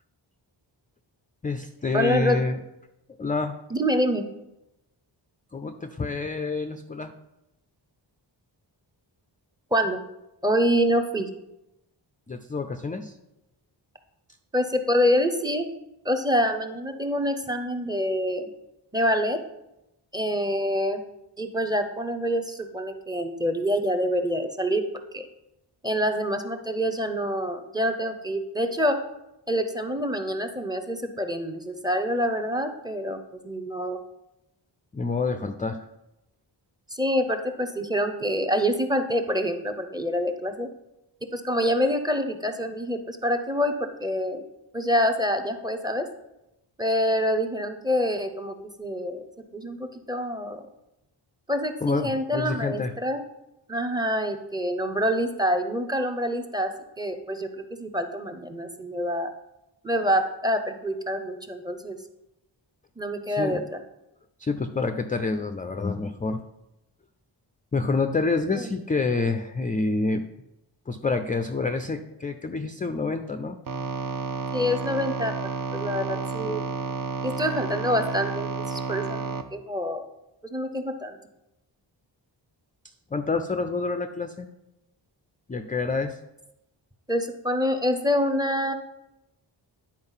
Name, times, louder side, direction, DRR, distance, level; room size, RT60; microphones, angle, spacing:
voice 1, 1.4-2.6 3.2-3.6 5.5-7.1 12.3-13.2 34.9-35.9 51.8-52.9 63.3-63.6 64.4-66.4 67.7-70.2 70.9-73.6 83.1-84.5 85.5-86.2, left 3 dB, 20° left, 8 dB, 0.3 m, -28 dB
voice 2, 1.9-2.5 3.7-4.3 9.7-10.0 10.4-11.3 14.5-15.7 16.0-18.5 18.9-19.4 20.1-21.0 21.4-24.8 25.1-25.3 25.8-29.0 29.5-33.2 33.4-34.0 36.9-40.7 41.2-44.4 44.7-46.1 46.8-49.3 49.5-50.6 51.5-53.2 53.7-59.3 59.8-62.0 63.0-63.8 68.6-68.7 74.5-76.7 77.2-80.1 80.4-81.2 87.1-88.7, equal, 10° right, 7 dB, 0.6 m, -26 dB
sound 1, 73.7-79.4, right 4 dB, 50° right, 0.7 m, -31 dB
9.7 x 4.4 x 5.6 m, 0.91 s
wide cardioid pair, 140°, 45 cm